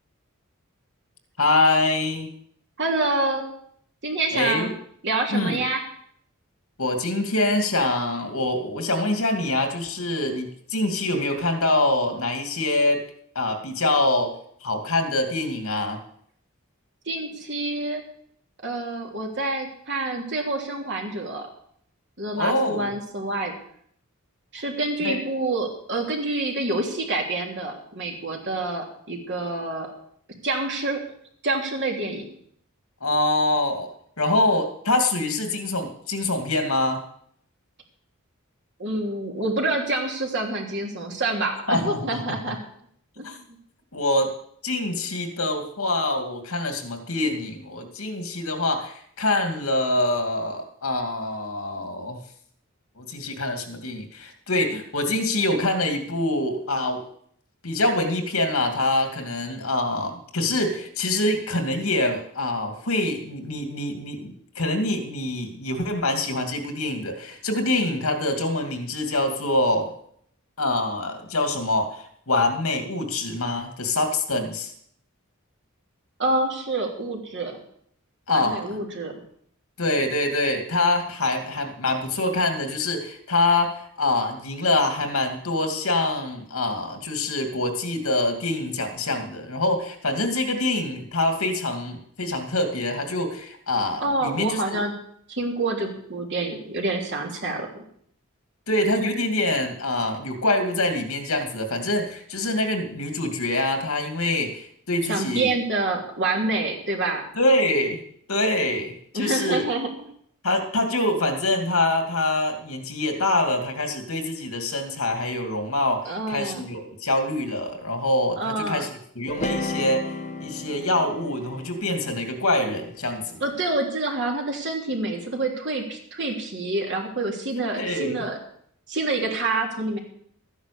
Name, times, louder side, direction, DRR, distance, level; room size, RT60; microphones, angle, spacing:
voice 1, 1.4-2.3 4.3-4.7 5.3-5.6 6.8-13.0 13.3-14.3 14.6-16.0 22.4-22.9 25.0-25.2 33.0-33.9 34.2-37.0 41.7-42.4 43.2-43.4 43.9-44.3 44.6-52.2 53.0-57.1 57.6-69.9 70.6-74.7 78.3-78.8 79.8-94.8 98.7-105.6 107.4-108.0 108.3-109.6 110.4-118.9 119.2-120.0 120.4-123.4 127.7-128.2, left 2 dB, 80° left, 5 dB, 2.4 m, -25 dB
voice 2, 2.8-3.5 4.0-4.7 5.0-5.8 17.1-18.0 18.6-21.5 22.2-23.5 24.5-29.9 30.4-31.0 31.4-32.2 38.8-42.6 43.2-43.3 76.2-77.6 78.3-79.1 94.0-94.9 95.3-97.8 105.1-107.2 109.1-109.9 116.0-116.6 118.4-118.8 123.4-128.4 128.9-130.0, right 2 dB, 55° right, 1 dB, 3.2 m, -27 dB
sound 1, 119.3-123.4, left 3 dB, 35° left, 1.2 m, -33 dB
13.5 x 10.5 x 6.9 m, 0.66 s
head